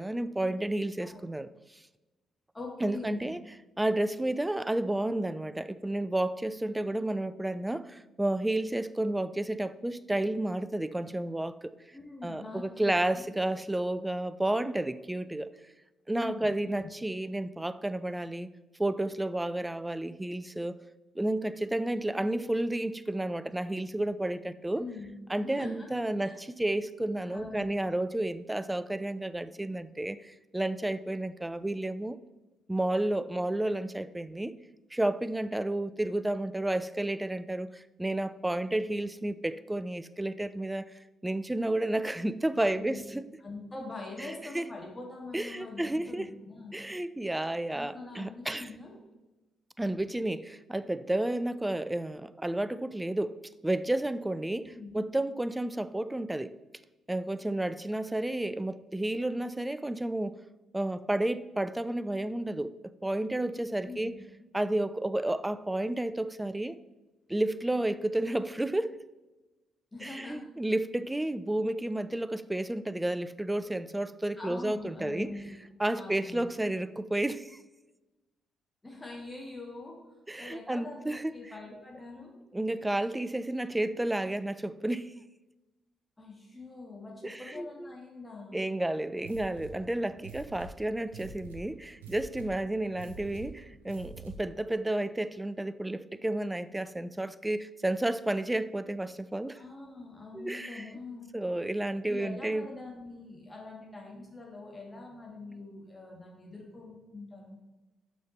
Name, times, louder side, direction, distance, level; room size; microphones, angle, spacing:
voice 1, 0.0-1.8 2.8-3.4 3.8-11.7 12.2-15.5 16.1-18.5 18.8-20.7 21.2-24.8 25.3-32.2 32.7-34.5 34.9-40.9 41.2-43.2 44.2-44.6 45.3-46.3 46.7-48.7 49.8-53.3 53.6-56.5 57.1-60.4 60.7-62.7 63.0-64.2 64.5-66.8 67.3-68.9 70.0-75.3 75.8-77.6 80.3-81.3 82.5-85.1 87.2-87.9 88.5-99.6 100.3-100.9 101.3-102.6, right 1 dB, 10° right, 0.4 m, -31 dB
voice 2, 2.5-3.3 11.9-13.3 16.1-16.9 24.8-25.1 25.4-25.9 26.2-26.3 27.3-27.9 42.5-43.1 43.4-46.8 47.7-48.9 54.6-55.0 63.8-64.2 69.9-70.4 74.4-75.6 75.9-76.5 78.8-80.0 80.4-82.3 86.2-88.6 93.0-93.2 99.5-101.3 102.1-107.6, left 3 dB, 20° left, 2.2 m, -44 dB
sound 1, 89.2-94.6, right 3 dB, 85° right, 0.7 m, -47 dB
6.1 x 5.8 x 4.2 m
hypercardioid pair, 45°, 0 cm